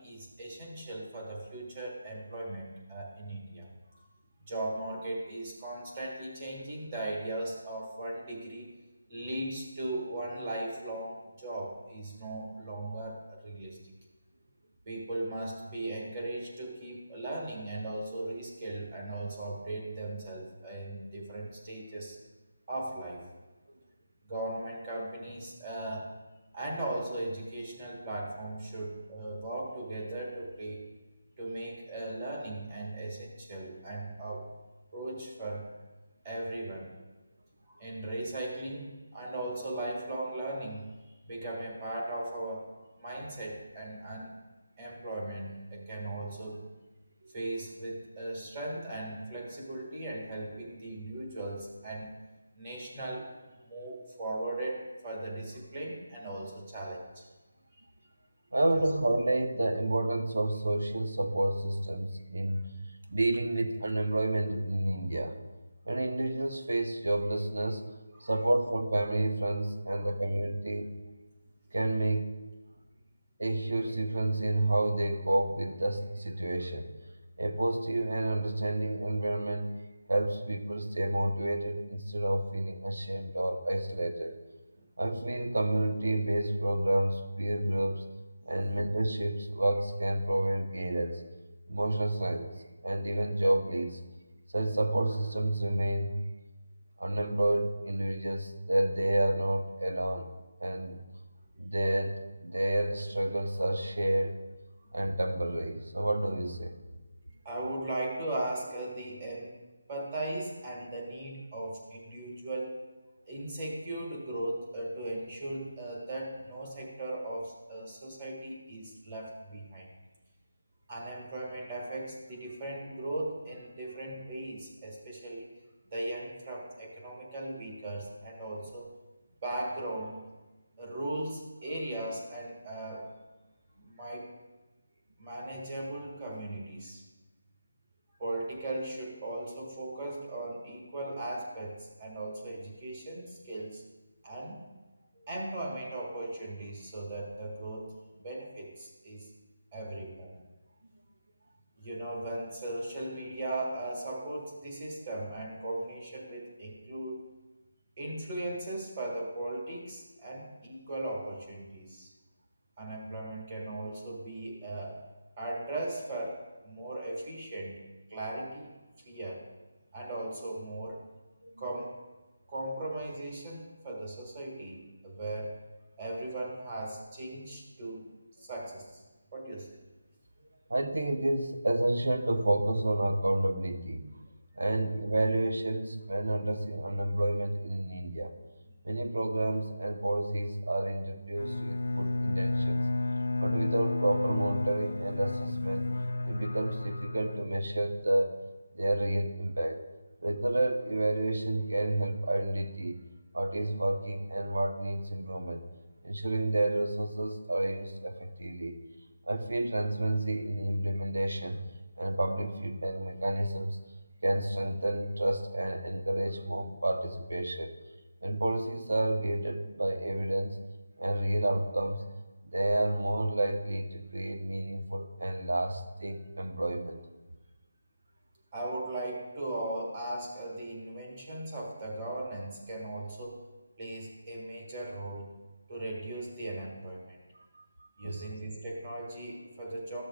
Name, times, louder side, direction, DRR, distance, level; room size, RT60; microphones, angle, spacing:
voice 1, 0.0-4.0 4.5-8.7 9.1-13.8 14.9-22.2 22.7-23.2 24.3-26.1 26.5-30.8 31.4-34.5 34.9-35.7 36.2-36.9 37.7-40.9 41.3-42.7 43.0-44.3 44.8-46.6 47.3-52.1 52.5-53.3 53.6-57.3 58.7-58.8 68.2-68.3 69.9-70.1 107.4-109.5 109.9-112.8 113.3-119.9 120.9-125.5 125.9-128.9 129.4-130.3 130.8-133.1 133.8-134.3 135.2-137.0 138.2-143.8 144.2-144.7 145.1-149.3 149.7-150.4 151.8-157.3 158.0-162.1 162.8-165.0 165.4-167.7 168.1-168.7 169.0-169.4 169.9-171.0 171.6-171.9 172.5-175.5 176.0-178.0 178.4-179.0 179.3-179.8 228.5-233.4 233.8-235.3 235.7-237.2 238.0-240.0, right 1 dB, 20° right, -2 dB, 1.9 m, -38 dB
voice 2, 58.5-62.6 63.1-65.4 65.9-67.8 68.2-71.0 71.7-72.3 73.4-77.0 77.4-79.7 80.1-84.3 85.0-88.0 88.4-91.2 91.7-92.5 92.8-94.0 94.5-96.1 97.0-100.3 100.6-101.0 101.6-104.3 104.9-106.7 171.4-171.6 180.7-184.1 184.6-188.3 188.8-192.8 193.4-195.9 196.2-198.3 198.7-199.8 200.2-203.0 203.3-205.6 206.0-208.7 209.3-211.6 212.0-213.8 214.2-217.7 218.2-220.6 221.0-222.0 222.4-227.0 238.0-238.3, right 1 dB, 85° right, 6 dB, 1.1 m, -30 dB
Bowed string instrument, 191.4-198.0, left 2 dB, 65° left, 0.3 m, -32 dB
14.0 x 6.4 x 2.4 m, 1.2 s
figure-of-eight pair, 175°, 0 cm